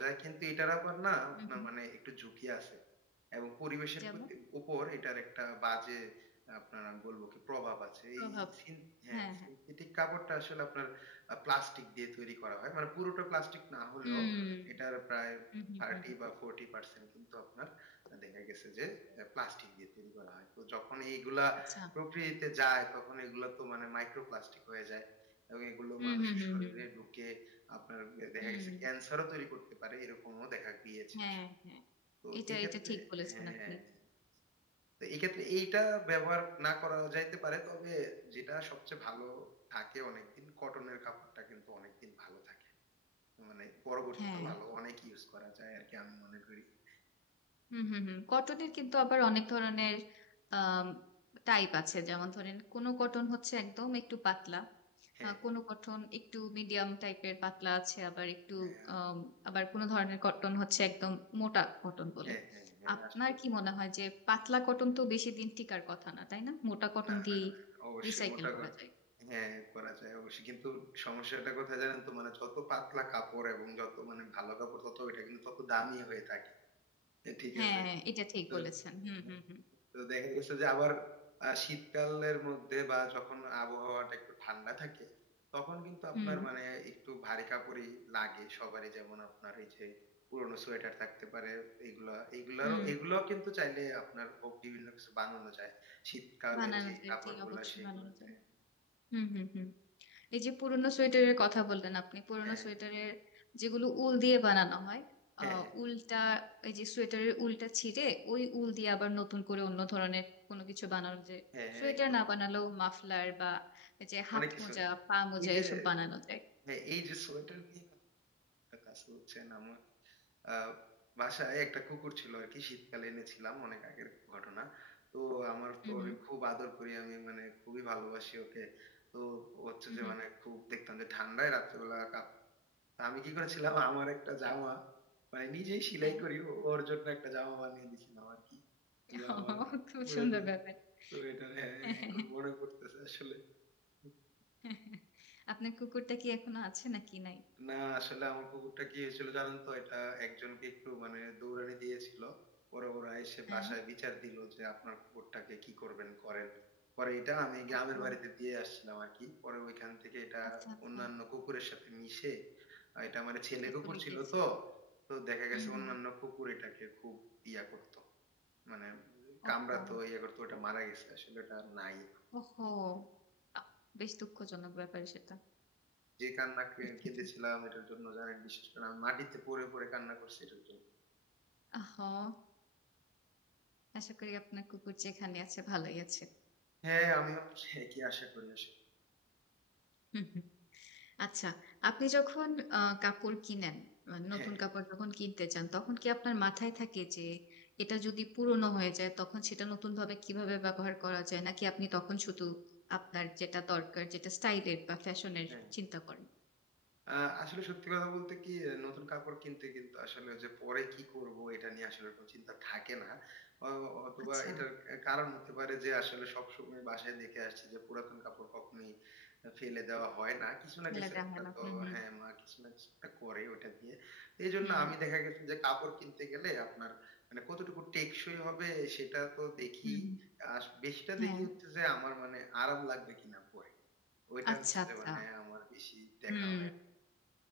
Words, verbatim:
যায় কিন্তু এটার আবার না হু, আপনার হু। মানে একটু ঝুঁকি আছে। এবং পরিবেশের যেমন? প্রতি উপর এটার একটা বাজে আপনার আমি বলব কি প্রভাব আছে। এই প্রভাব। সিন হ্যাঁ, হ্যাঁ, হ্যাঁ। সিনথেটিক কাপড়টা আসলে আপনার আ প্লাস্টিক দিয়ে তৈরি করা হয়। মানে পুরোটা প্লাস্টিক না হলেও হুম। এটার প্রায় হু, হু, হু, ত্রিশ হু। বা চল্লিশ পার্সেন্ট কিন্তু আপনার আ দেখা গেছে যে অ্যা প্লাস্টিক দিয়ে তৈরি করা হয়। তো যখন এইগুলা আচ্ছা। প্রকৃতিতে যায় তখন এগুলা তো মানে মাইক্রো প্লাস্টিক হয়ে যায়। এবং এগুলো হু, হু, মানুষের হু, হু। শরীরে ঢুকে আপনার এ দেখা গেছে হুম। ক্যান্সারও তৈরি করতে পারে এরকমও দেখা গিয়েছে হ্যাঁ, আসলে। হ্যাঁ। তো এটা, এটা এক্ষেত্রে ঠিক বলেছেন হ্যাঁ, আপনি। হ্যাঁ। তো এক্ষেত্রে এইটা ব্যবহার না করা যাইতে পারে। তবে যেটা সবচেয়ে ভালো থাকে অনেকদিন কটনের কাপড়টা কিন্তু অনেকদিন ভালো থাকে। মানে পরবর্তীতেও হ্যাঁ। ভালো অনেক ইউজ করা যায় আরকি আমি মনে করি। হুম, হুম, হুম। কটনের কিন্তু আবার অনেক ধরনের আম টাইপ আছে। যেমন ধরেন কোন কটন হচ্ছে একদম একটু পাতলা। আ হ্যাঁ, কোন কটন একটু মিডিয়াম টাইপের পাতলা আছে। আবার একটু হ্যাঁ, আম আবার কোন ধরনের কটন হচ্ছে একদম মোটা কটন বলে। হ্যাঁ, হ্যাঁ, হ্যাঁ, আপনার আসলে কি মনে হয় যে পাতলা কটন তো বেশিদিন টিকার কথা না, তাই না? মোটা কটন না, না, দিয়েই না, অবশ্যই রিসাইকেল মোটা করা কথা যায়। হ্যাঁ, করা যায় অবশ্যই। কিন্তু সমস্যাটা কোথায় জানেন তো? মানে যত পাতলা কাপড় এবং যত মানে ভালো কাপড় তত ওইটা কিন্তু তত দামি হয়ে থাকে। এ ঠিক আছে? হ্যাঁ, এটা ঠিক তো বলেছেন। হুম, হুম, হুম। তো দেখা গেছে যে আবার আ শীতকালের মধ্যে বা যখন আবহাওয়াটা একটু ঠান্ডা থাকে, তখন কিন্তু হুম, আপনার মানে একটু ভারী কাপড়ই লাগে সবারই। যেমন আপনার এই যে পুরোনো সোয়েটার থাকতে পারে এগুলা, এগুলারও হুম। এগুলাও কিন্তু চাইলে আপনার ও বিভিন্ন কিছু বানানো যায়। শীতকালের বানানো যে যায়। জি, কাপড়গুলা অবশ্যই সেগুলা বানানো যায়। হ্যাঁ, হুম, হুম, হুম। এই যে পুরোনো সোয়েটারের কথা বললেন আপনি। পুরোনো হ্যাঁ, সোয়েটারের যেগুলো উল দিয়ে বানানো হয়, আ হ্যাঁ, হ্যাঁ, উলটা এই যে সোয়েটারের উলটা ছিঁড়ে ওই উল দিয়ে আবার নতুন করে অন্য ধরনের কোনো কিছু বানানো যায়। হ্যাঁ, হ্যাঁ, সোয়েটার একদম। না বানালেও মাফলার বা এই যে হাত অনেক কিছু মোজা, পা এই মোজা যে এসব বানানো যায়। হ্যাঁ, এই যে সোয়েটার নিয়ে একটা কাজ করছেন আমার আ বাসায় একটা কুকুর ছিল আরকি। শীতকালে এনেছিলাম, অনেক আগের ঘটনা। তো আমার তো হুম, হুম, ওরে খুব আদর করি আমি মানে খুবই ভালোবাসি ওকে। তো ও হচ্ছে হুম, যে হুম, মানে খুব দেখতাম যে ঠান্ডায় রাত্রেবেলা কাঁপ তা আমি কি করেছিলাম আমার একটা জামা মানে নিজেই সেলাই হ্যাঁ। করি ও ওর জন্য একটা জামা বানিয়ে দিয়েছিলাম আরকি। যে আমার খুব সুন্দর প্রয়োজন ব্যাপার। তো এটা হ্যাঁ, হ্যাঁ, হ্যাঁ, এখন হ্যাঁ। মনে পড়তেছে আসলে। আপনার কুকুরটা কি এখনো আছে নাকি নাই? না আসলে আমার কুকুরটা কি হয়েছিল জানেন তো? এটা একজনকে একটু মানে দৌড়ানি দিয়েছিল। পরে ওরা এসে হ্যাঁ। বাসায় বিচার দিল যে, "আপনার কুকুরটাকে কি করবেন করেন।" পরে এটা আমি গ্রামের ওহো! বাড়িতে দিয়ে আসছিলাম আরকি। পরে ঐখান থেকে এটা আচ্ছা, আচ্ছা। অন্যান্য কুকুরের সাথে মিশে আ এটা মানে ছেলে এটা কুকুর চলে ছিল গিয়েছে। তো। তো দেখা হুম, গেছে হুম। অন্যান্য কুকুর এটাকে খুব ইয়া করত। মানে ওহো! কামড়াতো, ইয়ে করতো, ওটা মারা গেছে। আসলে এটা আর নাই। ওহো! আহ! বেশ দুঃখজনক ব্যাপার সেটা। যে কান্না কে কেঁদেছিলাম এটার জন্য জানেন বিশেষ করে আমি মাটিতে পড়ে, পড়ে কান্না করছি এটার জন্য। আহা! আশা করি আপনার কুকুর যেখানে আছে ভালোই আছে। হ্যাঁ, আমিও একই আশা করি আসলে। হুম, হুম। আচ্ছা, আপনি যখন আ কাপড় কিনেন, আ নতুন হ্যাঁ, কাপড় যখন কিনতে চান, তখন কি আপনার মাথায় থাকে যে এটা যদি পুরনো হয়ে যায় তখন সেটা নতুনভাবে কিভাবে ব্যবহার করা যায়? নাকি আপনি তখন শুধু আপনার যেটা দরকার, যেটা স্টাইলের বা ফ্যাশন এর হ্যাঁ। চিন্তা করেন? আ আসলে সত্যি কথা বলতে কি আ নতুন কাপড় কিনতে কিন্তু আসলে ওই যে পরে কি করব এটা নিয়ে আসলে কোন চিন্তা থাকে না। অ অথবা আচ্ছা। এটার এ কারণ হতে পারে যে আসলে সবসময় বাসায় দেখে আসছি যে পুরাতন কাপড় কখনোই আ ফেলে দেওয়া হয় না। কিছু না ফেলে কিছু দেওয়া একটা হয় না। তো হুম, হুম। হ্যাঁ, মা কিছু না কিছু একটা করে ওটা দিয়ে। এইজন্য হুম, আমি দেখা গেছে যে কাপড় কিনতে গেলে আপনার মানে কতটুকু টেকসই হবে সেটা তো দেখি। হুম, হুম। আস বেশিটা দেখি হ্যাঁ। হচ্ছে যে আমার মানে আরাম লাগবে কিনা পরে। ওইটা আচ্ছা, হচ্ছে যে আচ্ছা। মানে আমার বেশি দেখা হুম। হয়।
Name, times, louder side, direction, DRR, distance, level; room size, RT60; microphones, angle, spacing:
voice 1, 0.0-2.8 3.3-6.1 6.5-15.4 15.8-25.0 25.5-31.4 32.2-34.0 35.0-42.5 43.4-47.0 55.1-55.3 58.6-58.9 62.2-63.1 67.1-67.5 67.8-68.7 69.2-76.4 77.2-77.9 78.5-78.7 79.2-79.3 79.9-81.0 81.4-85.1 85.5-89.9 90.3-98.4 102.4-102.7 105.4-105.7 111.5-112.3 114.3-114.8 115.4-115.9 116.7-117.8 118.9-119.8 120.1-120.2 120.4-120.7 121.2-132.2 133.0-134.8 135.3-138.6 139.1-139.6 140.1-140.5 141.1-142.6 142.8-143.4 147.6-152.3 152.7-156.5 157.0-162.4 162.7-164.6 165.1-167.2 167.4-167.6 167.9-168.0 168.7-172.1 176.2-180.8 186.8-188.7 194.3-194.6 205.5-205.7 207.1-222.9 223.2-230.0 230.4-233.7 234.3-236.7, right 3 dB, 80° right, 7 dB, 1.0 m, -42 dB
voice 2, 9.1-9.5 14.0-14.8 15.5-16.0 21.8-21.9 26.0-26.9 28.4-28.8 31.1-31.8 32.3-33.8 44.2-44.6 47.7-50.2 50.5-51.0 51.5-54.7 55.2-62.4 62.9-67.5 68.0-68.7 77.6-79.6 86.1-86.5 92.6-92.9 96.5-98.3 99.1-99.7 100.1-103.2 103.5-105.0 105.4-110.2 110.5-111.4 111.8-116.4 125.8-126.1 129.9-130.1 139.1-140.7 141.0-141.2 141.8-142.3 144.6-145.0 145.3-147.4 153.5-153.7 158.0-158.2 160.7-161.1 163.8-164.0 165.5-166.0 169.4-169.8 172.3-173.1 173.5-173.6 173.9-175.4 181.7-182.3 183.9-186.3 190.1-190.4 190.7-202.6 202.9-206.3 214.5-214.6 220.9-222.0 224.6-224.9 229.8-230.2 231.2-231.5 234.4-235.2 236.3-236.7, left 5 dB, 65° left, 13 dB, 0.5 m, -37 dB
21.0 x 7.5 x 2.4 m, 0.92 s
head